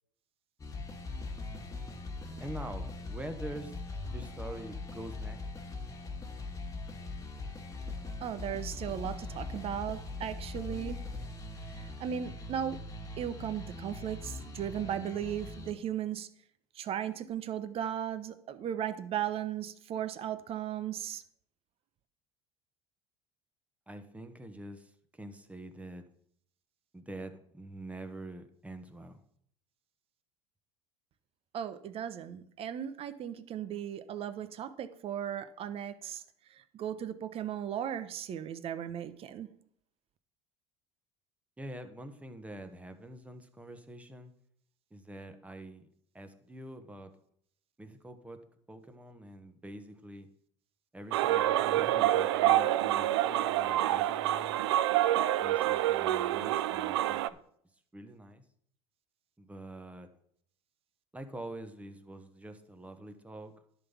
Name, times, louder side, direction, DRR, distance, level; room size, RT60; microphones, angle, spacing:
sound 1, 0.6-15.7, left 2 dB, 25° left, 1.7 m, -41 dB
voice 1, 2.4-3.7 4.0-5.4 23.9-26.0 26.9-29.2 41.6-44.3 44.9-45.9 46.1-47.1 47.8-48.4 48.7-50.3 50.9-54.6 55.4-57.2 57.9-58.4 59.4-60.1 61.1-63.5, right 1 dB, 10° right, 8 dB, 1.2 m, -45 dB
voice 2, 8.2-11.0 11.7-12.8 13.2-16.3 16.7-21.2 31.5-36.2 36.5-39.5, right 9 dB, 45° right, 12 dB, 0.9 m, -36 dB
sound 2, 51.1-57.3, right 13 dB, 90° right, 0.4 m, -27 dB
11.0 x 4.0 x 7.1 m, 0.66 s
supercardioid pair, 95°, 14 cm